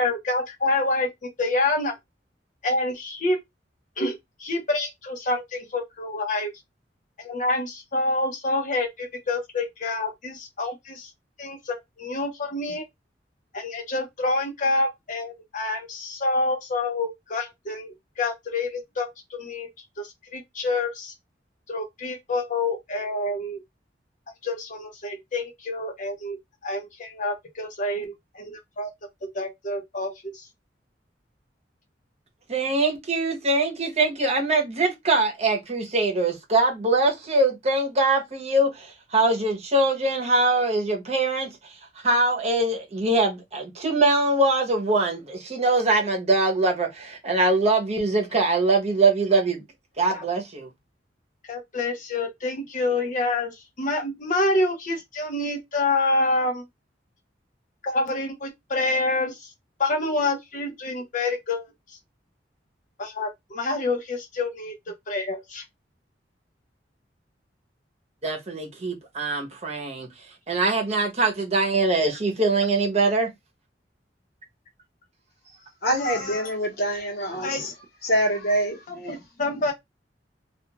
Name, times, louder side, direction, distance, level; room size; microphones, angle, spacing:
voice 1, 0.0-1.9 2.6-3.4 4.0-6.5 7.2-11.1 11.4-12.8 13.5-19.7 20.0-21.1 21.7-23.6 24.4-26.4 26.6-28.9 29.3-30.4 50.1-50.2 51.5-53.5 53.8-56.6 57.8-59.5 59.8-61.6 63.0-65.6 76.0-76.4 77.4-77.7 79.1-79.7, left 2 dB, 45° left, 0.7 m, -27 dB
voice 2, 32.5-41.5 42.0-49.6 50.0-50.7 68.2-70.1 70.5-73.3, right 2 dB, 40° right, 0.9 m, -23 dB
voice 3, 75.8-77.7 78.0-79.2, equal, 65° left, 1.1 m, -25 dB
2.4 x 2.4 x 2.9 m
head